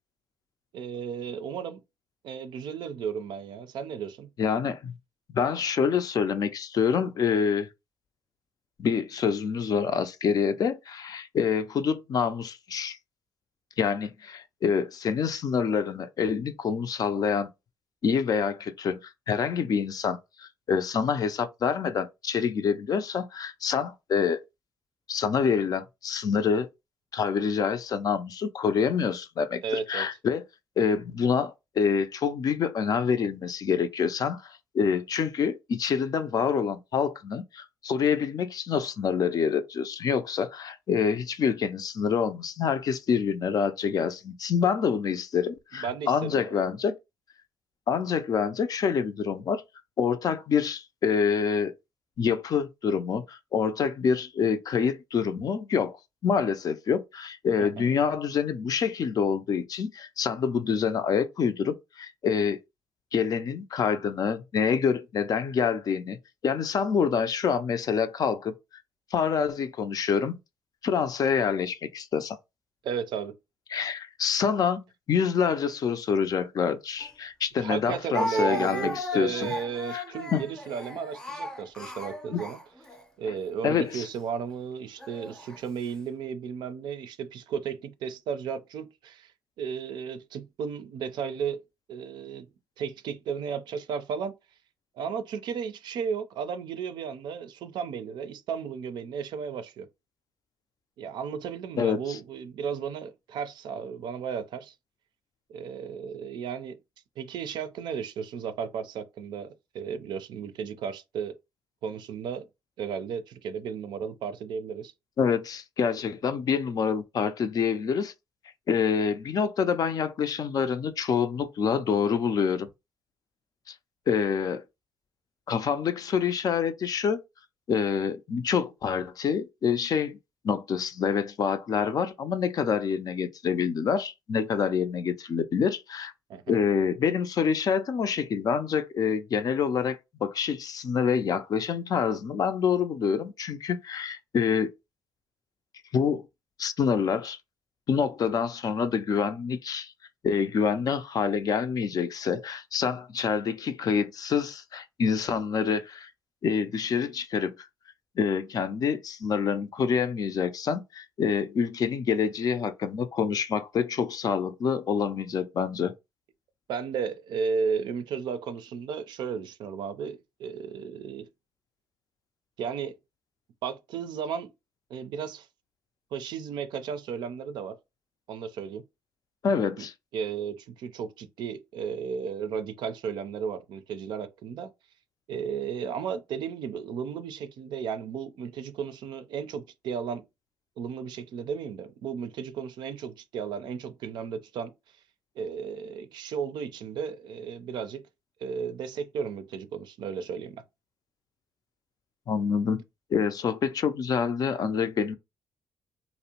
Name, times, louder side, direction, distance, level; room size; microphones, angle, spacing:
voice 1, 0.7-1.8 2.2-4.3 29.6-30.1 45.7-46.6 57.6-58.0 72.8-73.4 77.6-82.6 83.2-89.3 89.6-91.6 91.9-92.5 92.8-94.3 95.0-99.9 101.0-104.7 105.5-106.8 107.2-111.4 111.8-112.5 112.8-114.9 136.3-136.6 166.7-171.3 172.6-172.9 173.6-174.5 174.9-175.5 176.1-177.8 178.3-178.8 179.8-179.9 180.1-184.7 185.3-190.2 190.8-194.7 195.4-198.0 198.4-200.6, right 6 dB, 75° right, 0.4 m, -34 dB
voice 2, 4.4-4.9 5.3-7.7 8.8-13.0 13.8-17.5 18.0-24.4 25.1-26.7 27.1-29.6 29.9-30.4 30.8-47.0 47.9-49.6 50.0-51.7 52.2-62.6 63.1-66.2 66.4-68.5 69.1-70.4 70.8-72.4 73.7-79.5 79.9-80.0 80.3-80.4 82.3-82.4 83.6-84.1 101.8-102.2 115.2-118.1 118.7-122.7 123.7-123.8 124.1-124.6 125.5-127.2 127.7-130.2 130.4-136.1 136.5-144.7 145.9-146.2 146.6-147.4 147.9-149.9 150.2-156.1 156.4-157.7 158.2-165.9 179.4-179.9 202.3-202.8 203.1-205.2, left 6 dB, 55° left, 0.4 m, -27 dB
Speech, 77.0-77.1 78.1-83.0 83.8-84.1 85.0-85.6, equal, 10° left, 0.6 m, -35 dB
2.6 x 2.0 x 2.8 m
supercardioid pair, 65°, 8 cm